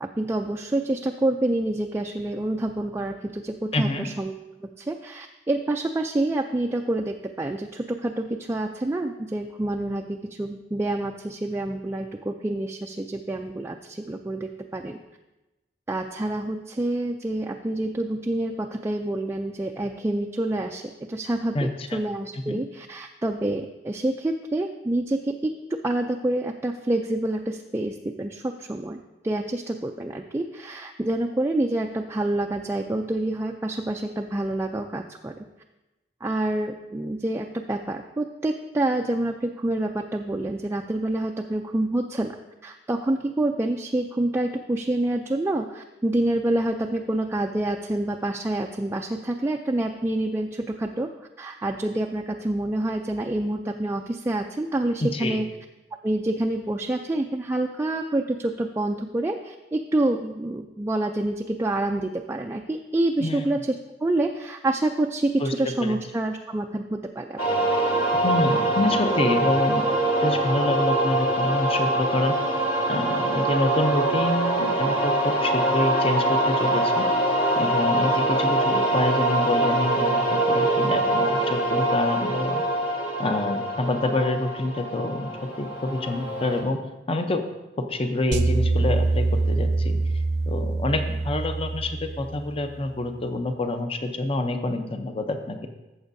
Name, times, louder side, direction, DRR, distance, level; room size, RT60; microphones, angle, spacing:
voice 1, 0.0-4.3 4.6-15.0 15.9-35.4 36.2-42.3 42.6-51.1 51.4-55.5 56.0-63.7 64.0-67.4, right 1 dB, 15° right, 2 dB, 0.3 m, -27 dB
voice 2, 3.7-4.1 21.5-22.0 22.5-22.6 55.0-55.4 63.2-63.4 65.4-65.5 65.8-66.0 68.2-69.9 70.2-72.4 72.9-77.0 77.6-82.6 83.2-85.3 85.6-86.8 87.1-87.4 87.8-95.6, left 2 dB, 35° left, 7 dB, 0.6 m, -27 dB
sound 1, 67.4-86.6, right 1 dB, 60° left, 1.7 m, -24 dB
sound 2, 88.3-92.6, right 3 dB, 70° right, 0.6 m, -25 dB
13.5 x 7.1 x 2.6 m, 1.0 s
head